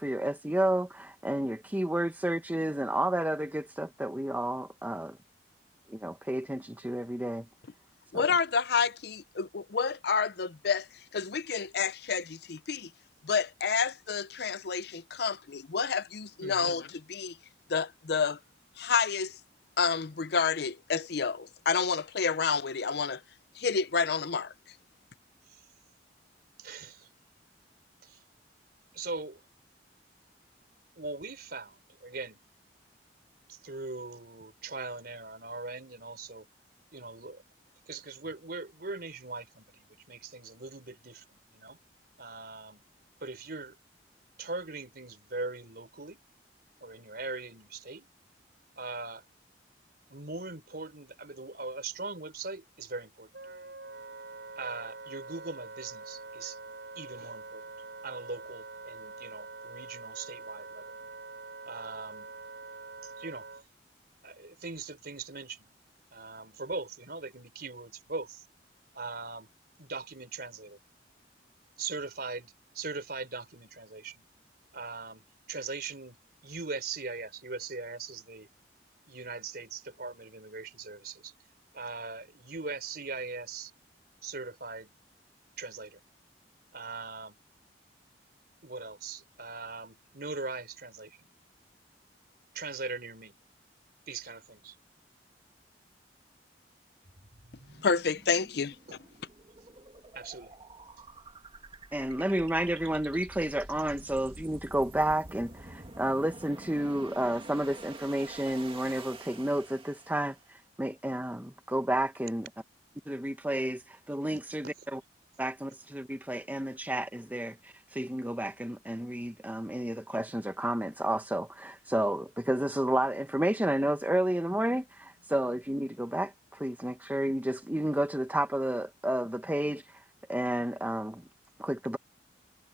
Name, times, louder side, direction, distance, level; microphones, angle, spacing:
voice 1, 0.0-5.2 5.9-7.4 8.1-8.3 101.9-112.5 113.1-115.0 115.4-129.8 130.3-131.2 131.6-132.0, right 1 dB, 10° right, 1.1 m, -31 dB
voice 2, 8.1-10.9 11.1-12.9 13.2-17.3 17.7-18.4 18.8-19.4 19.8-23.2 23.6-24.5 97.8-98.8, left 5 dB, 65° left, 0.6 m, -29 dB
voice 3, 16.4-16.7 25.5-25.6 26.6-27.1 28.0-28.2 28.9-29.4 31.0-32.4 33.5-36.5 36.9-37.4 37.9-41.8 42.2-42.8 43.2-43.8 44.4-46.2 46.8-48.1 48.8-49.2 50.1-53.3 54.6-56.6 57.0-57.6 58.0-60.9 61.6-62.3 63.0-63.5 64.2-65.7 66.1-68.5 68.9-69.5 69.8-70.8 71.8-74.2 74.7-78.5 79.1-81.3 81.7-83.7 84.2-84.9 85.6-86.0 86.7-87.4 88.6-91.3 92.5-93.3 94.1-94.8 98.9-99.0 100.1-100.5, right 3 dB, 60° right, 4.0 m, -40 dB
Wind instrument woodwind instrument, 53.3-63.6, right 3 dB, 80° right, 3.1 m, -45 dB
sound 1, 97.0-110.4, right 2 dB, 30° right, 2.4 m, -48 dB
head